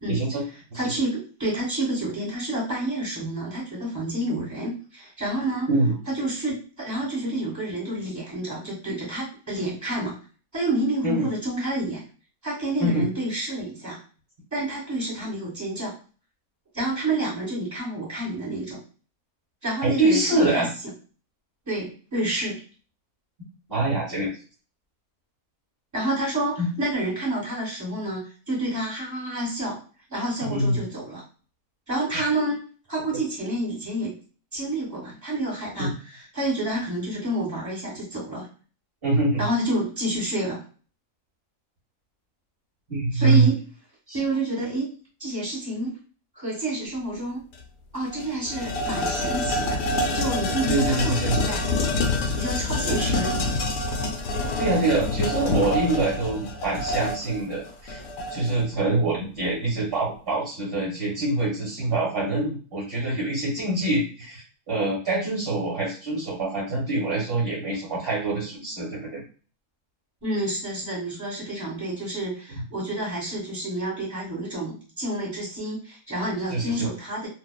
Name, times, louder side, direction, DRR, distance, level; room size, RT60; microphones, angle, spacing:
voice 1, 0.1-0.4 0.7-1.0 5.7-5.9 11.0-11.3 12.8-13.0 19.8-20.7 23.7-24.3 26.6-26.7 30.4-30.8 32.1-32.2 35.8-35.9 39.0-39.5 42.9-43.5 44.1-44.2 50.7-51.4 52.9-53.0 54.6-58.0 58.3-69.2 72.5-72.6 76.5-76.9, right 2 dB, 45° right, -6 dB, 1.0 m, -25 dB
voice 2, 0.7-5.7 6.1-10.1 10.5-12.0 12.4-14.0 14.5-15.9 16.7-18.8 19.6-20.7 21.6-22.6 25.9-29.8 30.1-31.2 31.9-32.6 32.9-34.1 34.5-38.5 39.4-40.6 43.1-43.6 44.1-44.9 45.2-46.0 46.3-47.4 47.9-49.9 50.1-51.6 52.3-53.6 70.2-77.3, right 1 dB, 15° right, -4 dB, 1.3 m, -29 dB
sound 1, 47.5-47.6 48.0-58.7, left 2 dB, 75° left, 1.0 m, -27 dB
2.5 x 2.3 x 2.2 m, 0.38 s
omnidirectional pair, 1.5 m